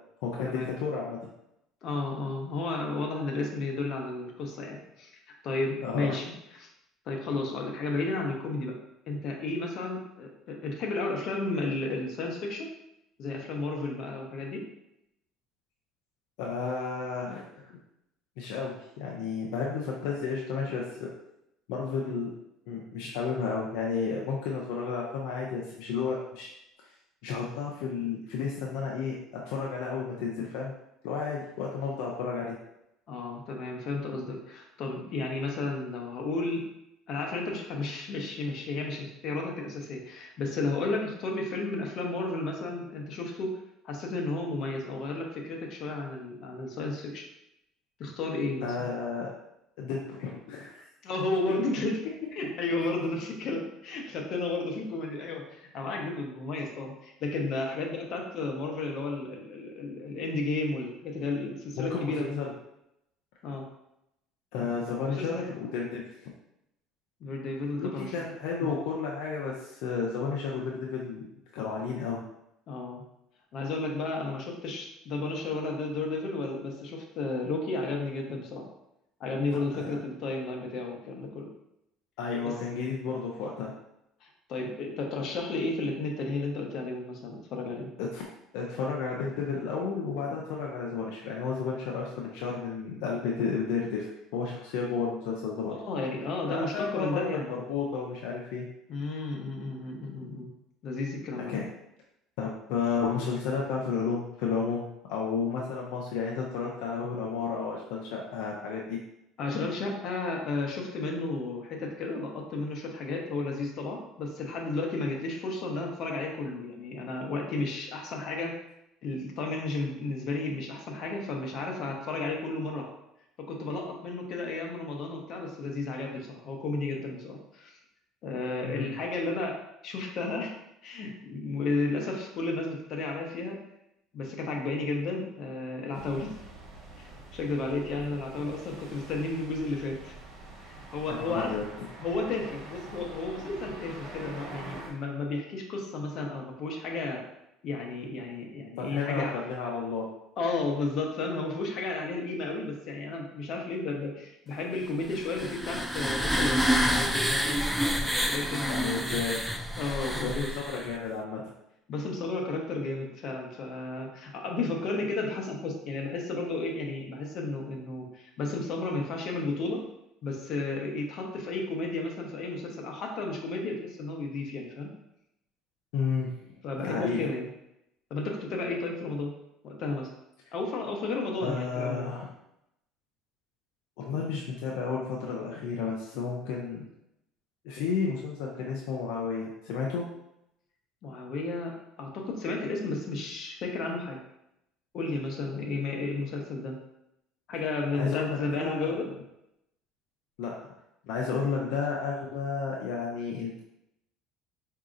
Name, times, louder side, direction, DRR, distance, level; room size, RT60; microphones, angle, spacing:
voice 1, 0.2-1.3 5.8-6.1 16.4-17.8 18.4-21.1 21.7-22.3 22.7-26.5 27.2-30.7 31.0-32.6 48.6-49.3 49.8-50.9 61.8-62.5 64.5-66.3 67.8-71.3 71.5-72.2 79.7-80.0 82.2-83.7 88.0-88.2 88.5-95.8 96.5-97.4 97.7-98.7 101.4-101.7 102.4-109.0 128.6-129.0 141.1-141.6 148.8-150.1 158.7-159.5 160.2-161.4 175.9-176.4 176.8-177.3 181.4-182.3 184.0-186.9 187.6-190.1 197.9-198.9 200.4-200.5 201.0-203.6, left 5 dB, 80° left, -2 dB, 0.5 m, -32 dB
voice 2, 1.8-5.1 5.4-6.3 6.6-6.7 7.1-8.8 9.1-12.7 13.2-14.6 22.1-22.2 33.1-36.7 37.1-43.6 43.8-47.2 48.0-48.9 51.0-52.0 52.3-62.4 63.4-63.6 65.1-65.4 67.2-68.2 68.6-68.7 72.7-73.0 73.5-78.7 79.2-81.5 82.4-82.5 84.2-87.9 95.7-97.5 98.9-100.5 100.8-101.6 109.4-118.6 119.0-122.9 123.4-127.8 128.2-129.5 129.8-130.5 130.8-133.6 134.1-136.3 137.3-140.2 140.6-141.5 142.0-147.2 147.6-149.4 150.4-157.6 158.3-159.2 159.8-160.5 161.9-169.8 170.2-174.9 176.6-177.5 178.1-179.3 179.6-180.1 180.5-182.1 191.0-194.2 194.9-196.8 197.5-199.1, left 3 dB, 55° left, 0 dB, 0.8 m, -33 dB
sound 1, 135.9-144.9, right 2 dB, 55° right, 1.3 m, -46 dB
sound 2, 155.1-160.9, equal, ahead, 0.3 m, -28 dB
4.8 x 2.7 x 2.5 m, 0.83 s
supercardioid pair, 105°, 0 cm